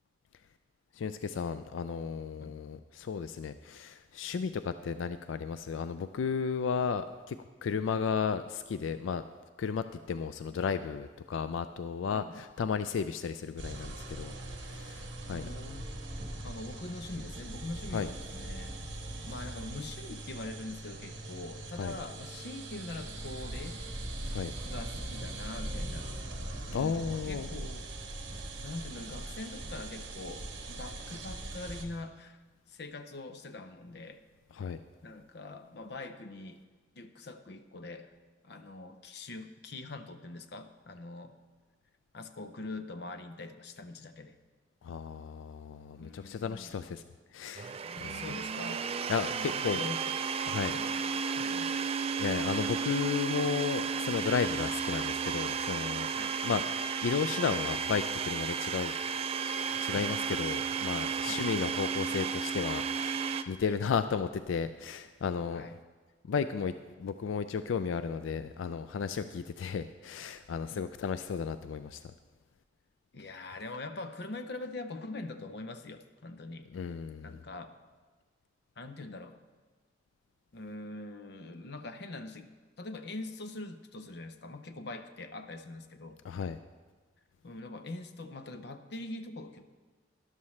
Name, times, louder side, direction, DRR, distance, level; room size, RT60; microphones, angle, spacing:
voice 1, 1.0-7.4 7.6-9.2 9.6-14.3 14.7-15.5 17.9-18.1 21.8-21.9 24.3-24.5 26.7-27.5 34.6-34.8 44.8-47.0 47.3-48.2 49.1-49.8 50.5-50.7 52.2-56.1 56.4-58.9 59.8-65.7 66.3-66.7 67.0-72.0 76.7-77.4 86.2-86.6, left 6 dB, 90° left, 11 dB, 0.4 m, -34 dB
voice 2, 12.1-12.5 15.2-15.9 16.4-18.7 19.2-23.9 24.6-26.1 26.7-27.9 28.6-32.4 32.7-34.2 35.0-36.6 37.0-38.1 38.4-41.3 42.1-44.3 46.0-46.7 48.0-50.2 50.4-51.0 51.4-51.8 56.1-56.4 61.2-61.5 63.6-63.8 65.5-65.7 69.2-69.3 70.7-70.8 73.1-77.0 77.2-77.7 78.8-79.4 80.5-82.5 82.8-86.2 87.4-89.7, left 2 dB, 60° left, 9 dB, 0.7 m, -43 dB
sound 1, 13.6-31.8, right 1 dB, 65° right, 1.4 m, -41 dB
Domestic sounds home sounds, 47.5-63.4, right 6 dB, 30° right, 0.3 m, -33 dB
13.0 x 11.5 x 3.2 m, 1.3 s
head